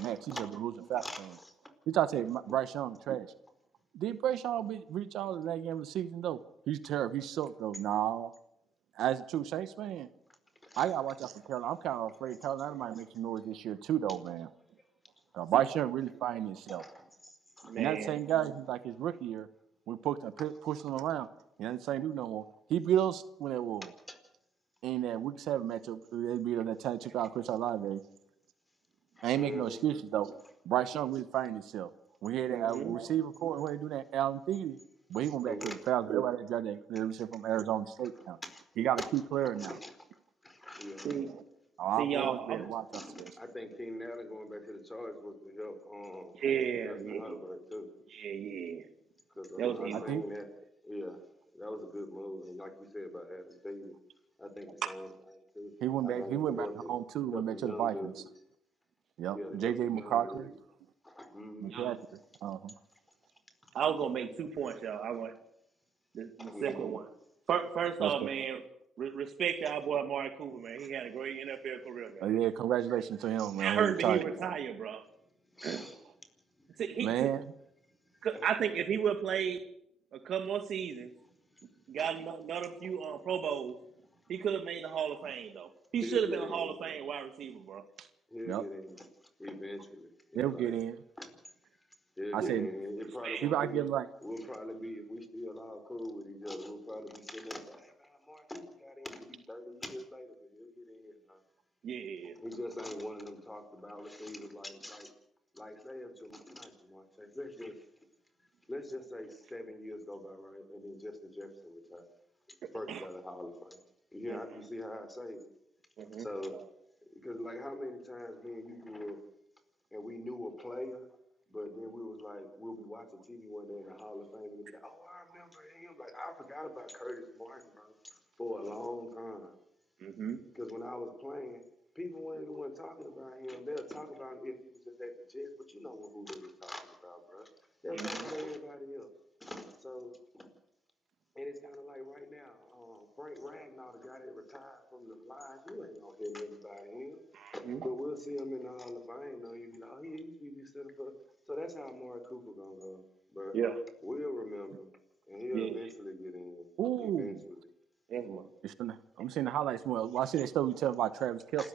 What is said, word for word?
Man, teach us the rules and fast things. He tried to say Bryce Young trash. Did Bryce Young be, reach out to that game of the season, though? He's terrible. He's so, though. Nah. As a true Saints fan, I got to watch out for Carolina. I'm kind of afraid Carolina might make some noise this year, too, though, man. Uh, Bryce Young really finding himself. Man. And that same guy, he's like his rookie year, we pushed him, pushed him around. He ain't the same dude no more. He beat us when it was in that week seven matchup. They beat us that time they took out Chris Olave. I ain't making no excuses, though. Bryce Young really finding himself. We had that uh, receiver court when they do that Allen Thiede, but he went back to the Falcons. Everybody got that receiver from Arizona State now. He got a key player now. Yeah. See, oh, see y'all. I, I think King Allen going back to the Chargers was to help. Um, yeah, yeah. Too. yeah, yeah. Because that was I think that, yeah, that was a good move. And like you said about Allen Thiede, I think the same too. He went back. He went back home too. Went back to the Vikings. Yep. Yeah. J J McCarthy. Mm-hmm. Uh-huh. I was gonna make two points, y'all. I want the, the second one. First, first off, man, re- respect to our boy Amari Cooper, man. He had a great N F L career, man. Oh, yeah, congratulations to him, man. I heard that he retired, bro. See, he, man, I think if he would have played a couple more seasons, got got a few um, Pro Bowls, he could have made the Hall of Fame, though. He should have been a Hall of Fame wide receiver, bro. Yep. Eventually. They'll get in. Yeah, I said, he I give like we'll probably be if we still all cool with each other. We'll probably be sitting there. Mark, got in thirty years later, but he'll get in. Huh? Yeah, he just ain't one of them talked about receivers like like like say if let's just let's just say seven years go by, right, and then Justin Jefferson retired. First out of Hall of Fame. You hear? You see how I say it? Mm-hmm. So because like how many times me and you grew up and we knew a player. But then we was like, we'll be watching T V one day in the Hall of Fame and we'll be like, oh, I remember him. Like, I forgot about Curtis Martin, bro, for a long time. Because mm-hmm. when I was playing, people weren't the one talking about him. They'll talk about him if he was just at the Jets, but you know who they were talking about, bro. They'll talk about everybody else. So, and it's kind of like right now, um, Frank Ragnow, the guy that retired from the Lions, you ain't gonna hear nothing about him. Mm-hmm. But we'll see him in the Hall of Fame, though. You know, he used to be set up for. So that's how Amari Cooper gonna go, bro. Yeah, we'll remember, and he'll yeah. eventually get in. Ooh. Eventually. I'm seeing the highlights more. Well, I see that story you tell about Travis Kelce.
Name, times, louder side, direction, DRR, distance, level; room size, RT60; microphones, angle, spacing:
voice 1, 0.0-0.5 1.0-1.5 10.6-10.9 12.3-12.4 14.1-14.2 16.7-17.1 17.6-17.9 23.8-24.2 29.2-29.8 35.4-35.8 38.4-38.6 39.0-39.1 39.6-39.9 40.4-41.2 42.9-46.4 46.8-47.9 49.4-50.5 50.8-51.2 51.5-53.9 54.4-55.7 56.0-56.9 57.3-58.2 59.3-60.5 61.0-61.9 66.4-66.8 69.6-69.7 70.8-70.9 74.0-74.2 75.5-76.0 78.3-78.5 82.0-82.2 86.0-86.7 88.3-89.1 89.4-90.7 91.2-91.3 92.2-93.8 94.2-101.4 102.4-105.1 105.5-107.7 108.7-112.0 112.7-113.8 114.1-115.5 116.2-116.6 117.1-119.2 119.9-121.0 121.5-127.9 128.4-129.5 130.5-131.6 131.9-137.5 137.8-139.1 139.4-140.5 141.4-147.2 147.5-151.1 151.5-153.0 153.3-153.6 154.0-154.9 155.3-156.6 157.0-157.7 161.6-161.7, left 1 dB, 10° left, 9 dB, 4.7 m, -43 dB
voice 2, 0.6-1.0 1.9-3.3 3.9-6.4 6.7-8.3 9.0-10.1 10.8-14.5 15.3-16.8 17.8-19.5 19.9-21.3 21.6-22.4 22.7-23.8 24.8-28.0 29.2-30.3 30.6-31.9 32.2-34.8 35.1-38.4 38.8-39.7 41.8-42.8 49.9-50.2 55.8-58.1 59.2-60.5 61.6-62.0 62.4-62.7 68.0-68.3 72.2-74.2 77.0-77.4 88.5-88.6 90.3-91.0 92.3-92.7 93.4-94.1 156.8-157.4 158.6-161.7, right 11 dB, 80° right, 14 dB, 1.0 m, -32 dB
voice 3, 17.6-18.2 32.5-33.1 41.0-41.4 42.0-42.7 46.4-47.5 48.1-48.9 49.6-50.1 54.8-54.9 61.7-62.0 63.7-65.4 66.1-67.1 67.5-68.6 69.0-72.4 73.6-75.0 75.6-75.9 76.8-77.3 78.2-79.7 80.1-81.1 81.9-83.8 84.3-88.1 92.3-92.5 93.2-93.5 101.8-102.4 112.9-113.1 114.3-114.4 116.0-116.7 125.3-125.4 130.0-130.4 137.9-138.3 147.3-147.9 153.5-153.7 155.5-155.9 158.1-158.5, right 8 dB, 65° right, 9 dB, 2.2 m, -34 dB
27.5 x 14.0 x 8.1 m, 0.77 s
cardioid pair, 90°, 0 cm